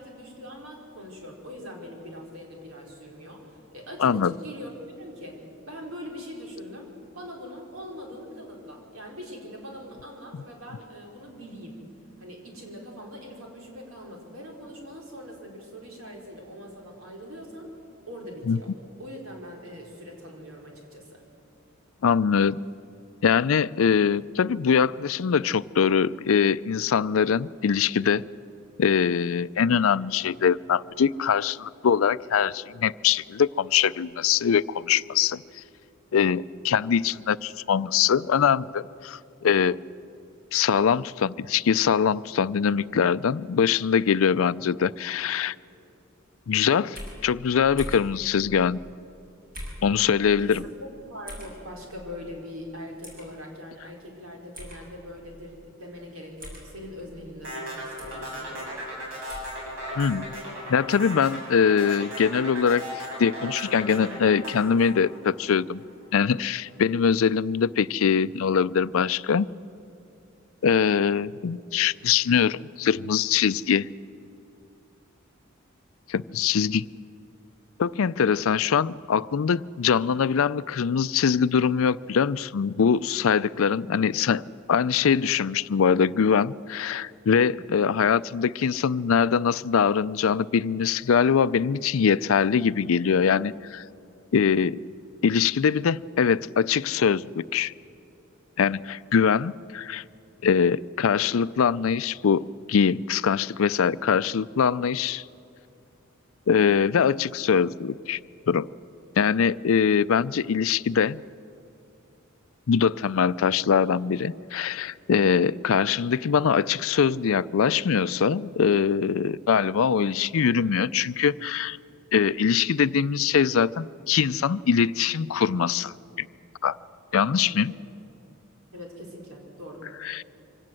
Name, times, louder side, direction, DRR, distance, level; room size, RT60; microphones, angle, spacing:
voice 1, 0.0-3.4 3.7-5.4 5.7-6.9 7.1-11.8 12.2-17.7 18.1-18.7 19.0-21.2 50.3-58.6 87.5-87.7 127.4-127.6 128.7-129.9, equal, 90° right, 0 dB, 4.5 m, -42 dB
voice 2, 4.0-4.3 18.5-18.6 22.0-22.6 23.2-28.2 28.8-35.4 36.1-39.8 40.5-45.6 46.5-48.8 49.8-50.6 60.0-60.3 60.7-65.8 66.1-69.5 70.6-73.9 76.1-76.9 77.8-84.4 84.7-93.8 94.3-94.8 95.2-97.7 98.6-100.0 100.4-102.4 102.7-105.2 106.5-108.2 108.5-108.7 109.2-111.2 112.7-121.8 122.1-126.3 126.6-126.8 127.1-127.7 130.0-130.2, left 7 dB, 75° left, 18 dB, 0.4 m, -23 dB
sound 1, 47.0-47.2 47.8-48.1 49.5-49.9 51.3-51.5 53.0-53.2 54.5-54.8 56.4-56.7 58.0-58.2 59.3-59.5, equal, 45° right, 6.2 m, -39 dB
sound 2, 57.4-65.8, equal, 75° right, 7.8 m, -36 dB
24.5 x 17.5 x 7.6 m, 2.7 s
head